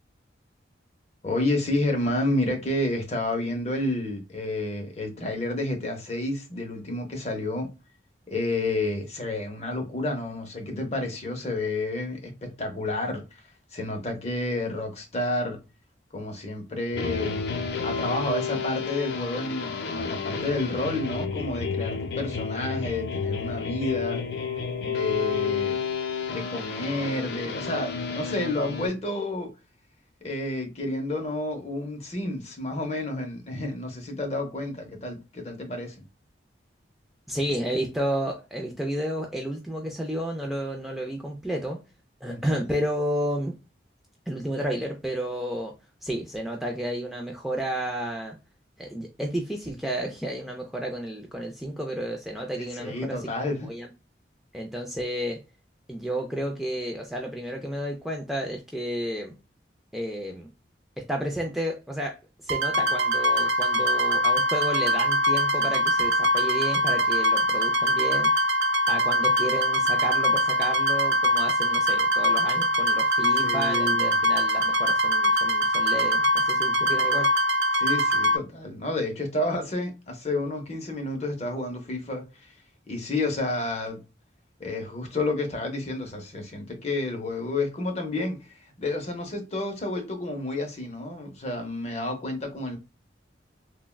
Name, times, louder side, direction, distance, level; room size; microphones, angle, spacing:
voice 1, 1.2-7.7 8.3-13.4 13.7-15.6 16.1-17.4 17.8-24.2 24.8-25.8 26.3-29.5 30.2-35.9 42.3-42.6 52.5-53.7 73.3-74.2 77.7-82.5 82.9-84.0 84.6-92.8, left 2 dB, 35° left, 0.7 m, -30 dB
sound 1, 16.9-28.9, left 5 dB, 70° left, 0.5 m, -31 dB
voice 2, 37.3-41.8 42.2-43.5 44.3-45.7 46.0-48.3 48.8-53.9 54.5-55.4 55.9-59.3 59.9-60.5 61.0-62.1 62.4-68.3 68.9-77.3, equal, ahead, 0.3 m, -31 dB
sound 2, 62.5-78.4, equal, 90° right, 0.5 m, -23 dB
3.4 x 2.1 x 2.2 m
head